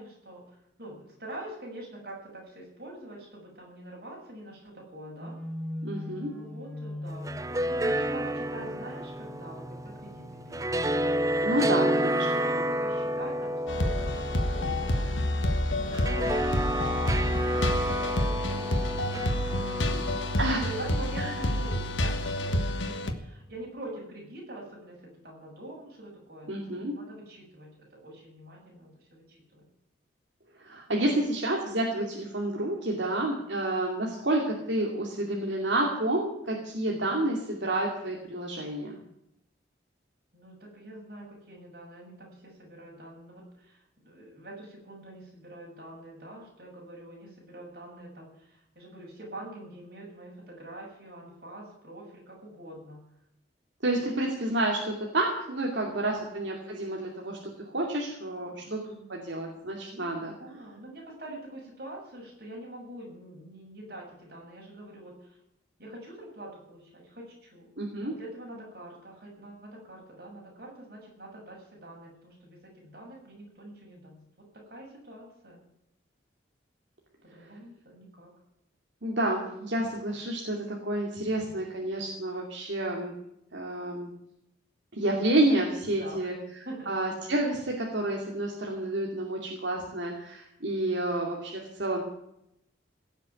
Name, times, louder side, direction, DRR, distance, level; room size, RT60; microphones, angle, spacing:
voice 1, 0.0-5.4 6.2-10.9 12.1-15.1 15.8-20.2 20.6-29.7 33.5-33.6 40.3-53.1 53.9-54.1 55.8-56.3 58.6-59.4 59.9-65.4 65.8-67.7 68.0-75.6 77.2-78.3 85.8-87.1, right 1 dB, 50° right, -2 dB, 7.2 m, -45 dB
sound 1, 5.2-11.4, left 1 dB, 5° left, 1.5 m, -42 dB
voice 2, 5.8-6.3 11.4-12.2 20.4-20.7 21.2-21.3 26.5-27.0 30.6-39.0 53.8-58.8 59.1-60.3 67.8-68.1 79.0-83.1 83.5-84.1 84.9-86.3 86.9-92.0, right 1 dB, 75° right, -1 dB, 2.6 m, -29 dB
sound 2, 7.1-22.3, right 1 dB, 15° right, 0.5 m, -31 dB
sound 3, 13.7-23.1, left 1 dB, 85° left, 1.6 m, -28 dB
17.0 x 7.6 x 9.3 m, 0.81 s
head